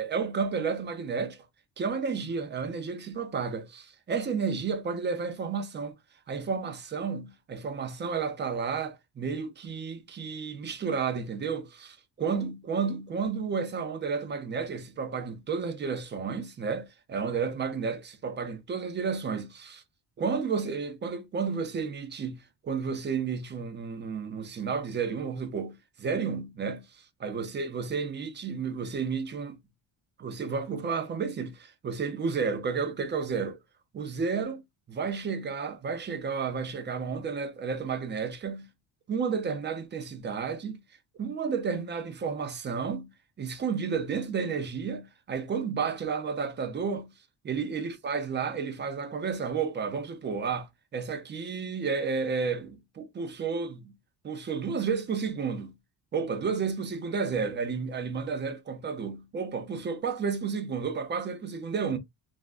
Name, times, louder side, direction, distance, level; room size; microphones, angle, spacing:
voice 1, 0.0-1.4 1.8-5.9 6.3-19.8 20.2-29.6 30.2-33.6 33.9-34.6 34.9-38.7 39.1-40.8 41.2-43.1 43.4-47.1 47.4-53.9 54.2-55.7 56.1-62.0, right 5 dB, 25° right, 0.4 m, -32 dB
3.4 x 2.0 x 2.3 m
cardioid pair, 165°, 47 cm